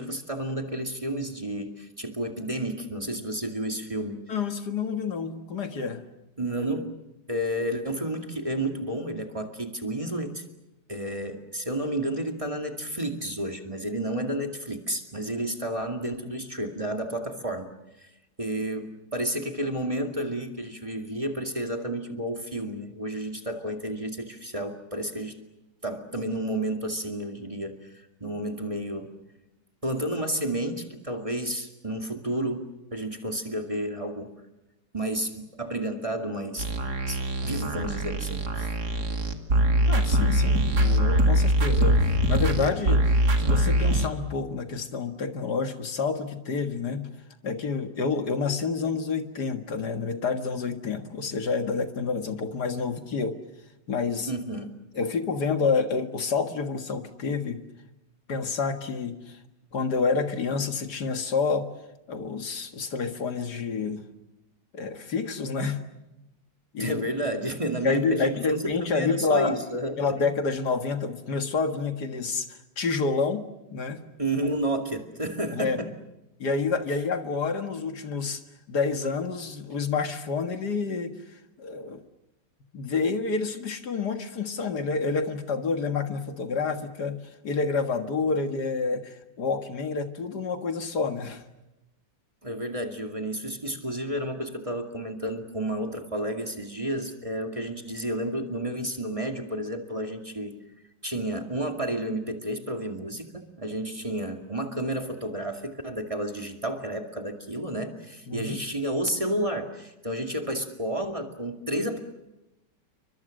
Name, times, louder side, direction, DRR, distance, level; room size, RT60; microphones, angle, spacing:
voice 1, 0.0-4.2 6.4-6.9 7.3-10.4 10.9-17.7 18.0-18.1 18.4-25.4 25.8-29.1 29.8-34.3 34.9-36.7 37.1-38.8 54.3-54.7 66.8-70.0 74.2-75.9 92.4-100.5 101.0-112.0, right 1 dB, 20° right, 4 dB, 2.3 m, -31 dB
voice 2, 4.3-6.0 39.9-47.1 47.4-53.4 53.9-54.3 54.9-57.6 58.3-59.4 59.7-61.7 62.1-64.0 64.7-65.8 66.7-67.0 67.8-69.6 70.0-73.4 73.7-74.0 75.5-75.9 76.4-78.4 78.7-82.0 82.7-91.4 108.3-108.6, left 4 dB, 65° left, 7 dB, 2.3 m, -28 dB
sound 1, 36.6-44.1, right 1 dB, 65° right, 2.7 m, -23 dB
29.5 x 24.0 x 6.5 m, 0.94 s
omnidirectional pair, 1.9 m